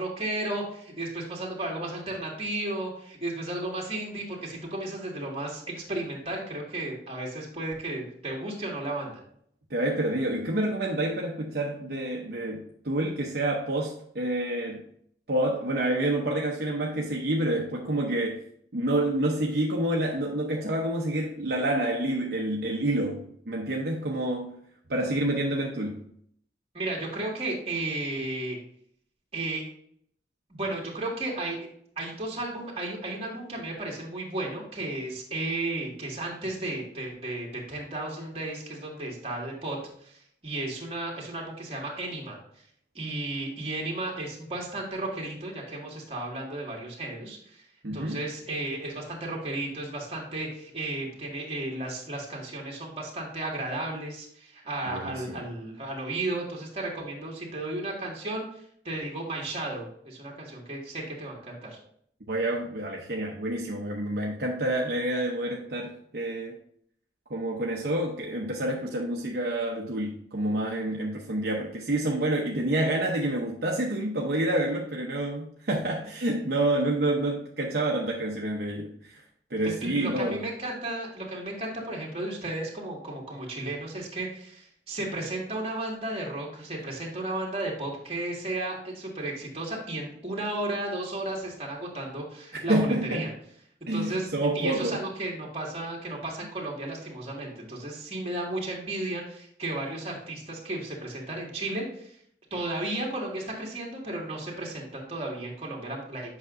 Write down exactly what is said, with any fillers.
rockero, y después pasando por algo más alternativo, y después algo más indie, porque si tú comienzas desde lo más experimental, creo que a veces puede que te guste o no la banda. Te habéis perdido. ¿Y qué me recomendáis para escuchar de, de Tool que sea post eh, pod? Bueno, había un par de canciones más que seguí, pero después como que no, no seguí como la- no, no cachaba cómo seguir la lana, el, hil- el, el hilo. ¿Me entiendes? Como para seguir metiéndome en Tool. Mira, yo creo que, eh, eh, bueno, yo creo que hay, hay dos álbumes, hay, hay un álbum que a mí me parece muy bueno, que es, eh, que es antes de, de, de, de ten thousand Days, que es donde está The Pot, y es, una, es un álbum que se llama Enima. Y, y Enima es bastante rockerito, ya que hemos estado hablando de varios géneros. Ujú. Entonces, eh, es bastante rockerito, es bastante, eh, tiene, eh, las, las canciones son bastante agradables a- al, Buenísimo. al, al oído. Entonces, te recomiendo, si te doy una canción, te digo My Shadow. Es una canción que sé que te va a encantar. Voy a... Dale, genial, buenísimo. Me, me encanta la, la idea de poder estar eh, como con eso, que empezar a escuchar música de Tool, como más en, en profundidad, porque sí, son buenos y tenía ganas de que me gustase Tool para poder ir a verlos, pero no, no, no, no, no cachaba tantas canciones de ellos. Pero Es- sí, lo que a mí me no, encanta, lo que a mí me encanta, por ejemplo, de ustedes como, como, como chilenos es que se presenta una banda de rock, se presenta una banda de pop que sea eh, súper exitosa y en una hora, dos horas se están agotando la boletería. Entonces, somos y eso es pocos. algo que no pasa, que no pasa en Colombia lastimosamente. Entonces, sí me da mucha envidia que varios artistas que se presentan en Chile, todavía Colombia está creciendo, pero no se presentan todavía en Colombia la, la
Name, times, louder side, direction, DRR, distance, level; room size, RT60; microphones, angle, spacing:
voice 1, 0.0-9.2 26.7-28.6 29.3-29.6 30.5-31.6 32.0-42.4 42.9-47.6 47.9-61.8 79.6-93.3 93.9-102.2 102.5-106.4, right 2 dB, 35° right, -2 dB, 1.9 m, -34 dB
voice 2, 9.7-14.8 15.3-18.4 18.7-24.6 24.9-26.0 47.8-48.2 54.9-55.4 62.3-66.6 67.3-79.2 79.5-80.4 92.7-93.3 93.9-95.0, right 1 dB, 60° right, -1 dB, 0.8 m, -28 dB
8.3 x 5.8 x 2.6 m, 0.66 s
head